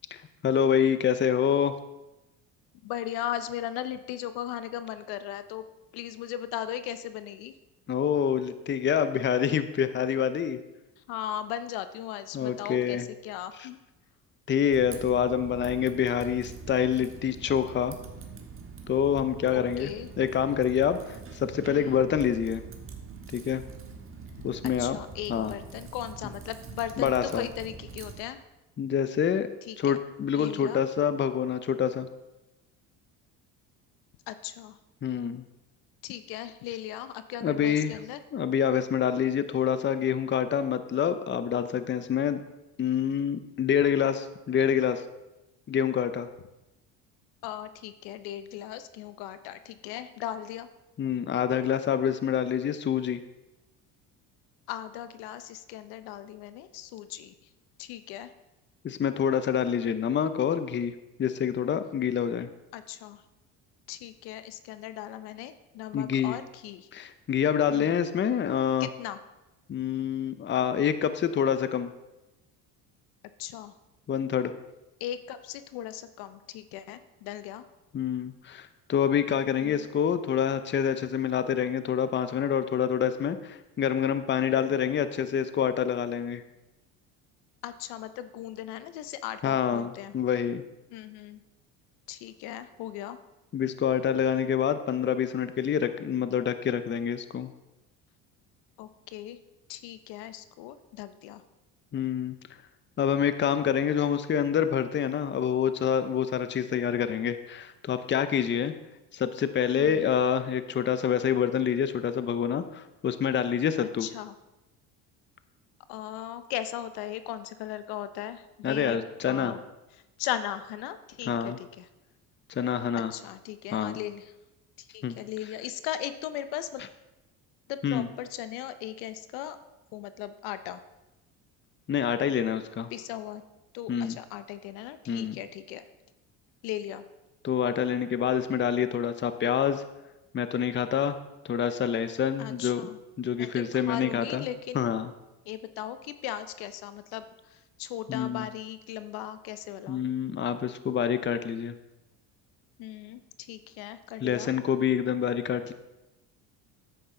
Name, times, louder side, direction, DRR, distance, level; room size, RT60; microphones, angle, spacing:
voice 1, 0.1-1.8 7.9-10.6 12.3-13.0 14.5-18.0 18.9-19.9 20.2-22.6 23.3-23.6 24.4-25.0 25.3-25.5 27.0-27.4 28.8-29.5 29.8-32.1 35.0-35.4 37.4-38.0 38.3-42.4 42.8-45.0 45.7-46.3 51.0-53.2 58.8-60.9 61.2-62.5 65.9-66.4 66.9-68.9 69.7-71.9 74.1-74.5 77.9-86.4 89.4-90.6 93.5-97.5 101.9-102.4 103.0-108.7 109.1-114.1 118.6-119.5 121.3-121.6 122.5-123.1 123.7-124.0 125.0-125.2 127.8-128.1 131.9-132.9 133.9-134.2 135.1-135.3 137.4-139.8 140.3-141.2 141.4-142.8 143.2-144.4 144.7-145.1 148.1-148.5 149.9-151.7 154.2-155.7, left 8 dB, 30° left, 11 dB, 0.7 m, -27 dB
voice 2, 2.8-5.6 5.9-7.6 11.0-13.8 19.5-20.1 21.7-22.0 24.4-24.5 24.8-28.4 29.6-30.0 30.4-30.8 34.3-34.8 36.0-38.2 47.4-50.7 54.7-57.5 57.8-58.3 62.7-63.2 63.9-66.9 67.7-68.0 68.8-69.2 73.4-73.7 75.0-77.7 79.6-79.9 87.6-90.1 90.9-91.4 92.1-93.2 98.8-99.4 99.7-101.4 109.8-110.1 114.0-114.3 115.9-119.0 119.3-119.6 119.9-121.9 122.9-124.3 124.8-126.8 127.7-129.6 129.9-130.8 132.9-133.4 133.7-135.8 136.6-137.1 142.4-143.0 143.4-144.9 145.4-150.0 152.8-154.5, left 12 dB, 75° left, 12 dB, 0.7 m, -37 dB
Typing, 14.7-28.2, right 5 dB, 35° right, 1.4 m, -44 dB
10.0 x 7.8 x 3.8 m, 1.0 s
supercardioid pair, 90°, 39 cm